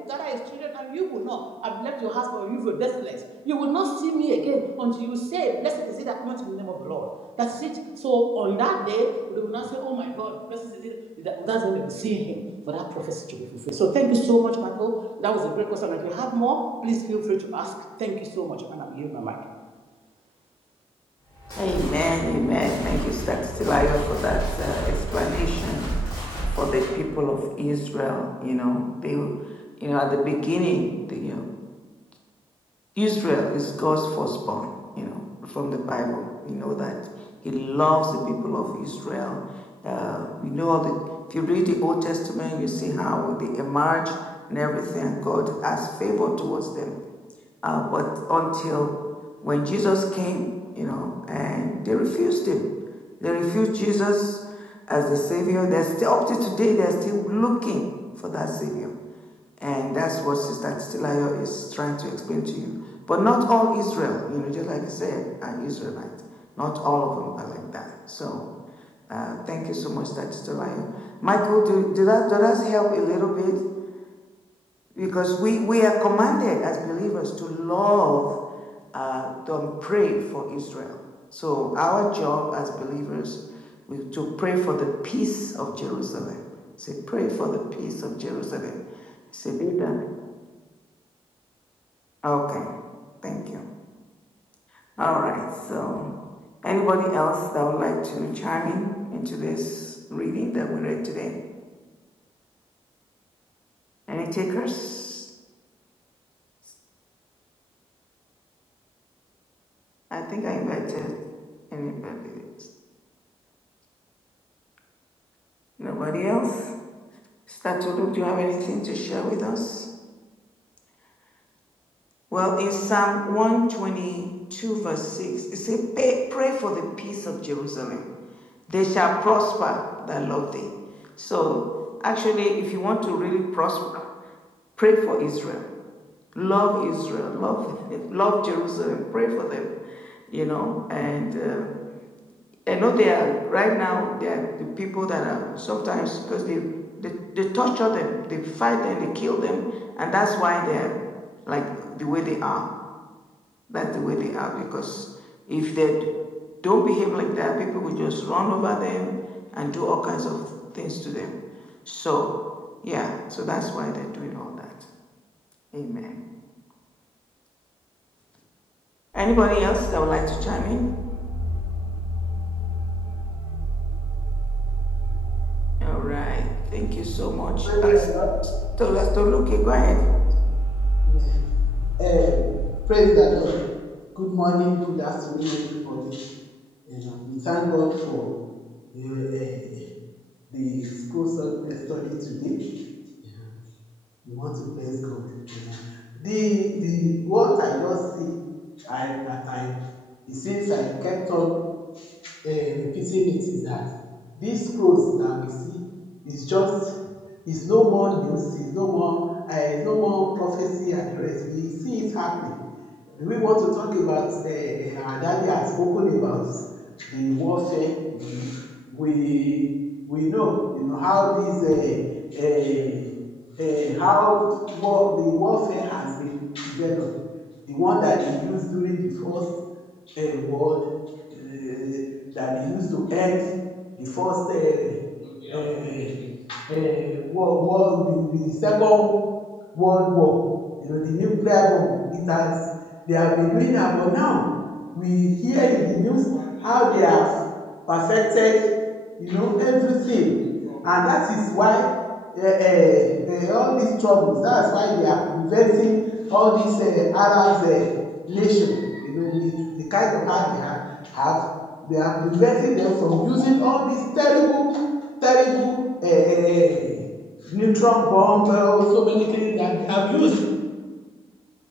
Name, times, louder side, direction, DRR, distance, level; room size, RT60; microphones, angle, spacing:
voice 1, 0.0-7.1 7.4-14.9 15.2-17.7 18.0-19.4, right 3 dB, 80° right, 5 dB, 0.4 m, -26 dB
sound 1, 21.3-26.9, right 1 dB, 35° left, 1.4 m, -30 dB
voice 2, 21.6-26.2 26.5-29.3 29.8-31.5 33.0-34.7 35.0-35.2 35.5-37.0 37.4-39.4 39.8-40.9 41.3-44.1 44.5-46.9 47.6-49.0 49.4-50.4 50.8-52.7 53.2-57.9 58.2-58.9 59.6-62.7 63.1-66.1 66.6-68.5 69.1-73.6 75.0-78.3 78.9-80.9 81.3-83.4 83.9-86.4 86.9-88.7 89.3-89.9 92.2-92.8 93.2-93.6 95.0-96.1 96.6-101.3 104.1-105.3 110.1-111.1 111.7-112.3 115.8-116.7 117.5-119.9 122.3-128.0 128.7-130.7 131.2-131.7 132.0-134.0 134.8-135.6 136.4-141.7 142.7-146.7 147.0-151.0 151.5-152.7 153.7-155.1 155.5-156.1 156.6-159.2 159.6-160.4 160.7-161.3 161.9-162.3 162.8-164.7 165.7-166.2 169.1-170.9 175.8-178.3 178.8-180.1, left 1 dB, 10° left, 2 dB, 0.3 m, -25 dB
sound 2, 169.1-183.4, equal, 20° right, 1.0 m, -24 dB
voice 3, 177.6-178.3 181.0-181.3 182.0-182.5 182.9-183.6 184.2-186.3 186.9-188.3 188.9-189.8 190.5-192.7 194.3-195.8 196.2-198.3 198.8-199.7 200.3-201.6 202.2-203.8 204.4-205.8 206.2-206.9 207.5-212.5 213.1-216.5 217.0-218.6 218.9-219.7 220.1-222.0 222.3-223.1 223.6-227.1 227.7-229.5 230.2-230.8 231.3-232.0 232.3-233.5 234.0-239.2 239.7-240.5 240.8-242.6 243.1-244.5 244.9-247.4 247.9-248.7 249.2-251.9 252.3-256.0 256.3-257.9 258.3-260.8 261.1-261.5 261.8-264.8 265.2-267.0 267.5-270.4, left 1 dB, 60° left, -2 dB, 0.9 m, -21 dB
4.2 x 3.3 x 3.3 m, 1.4 s
wide cardioid pair, 175°, 10 cm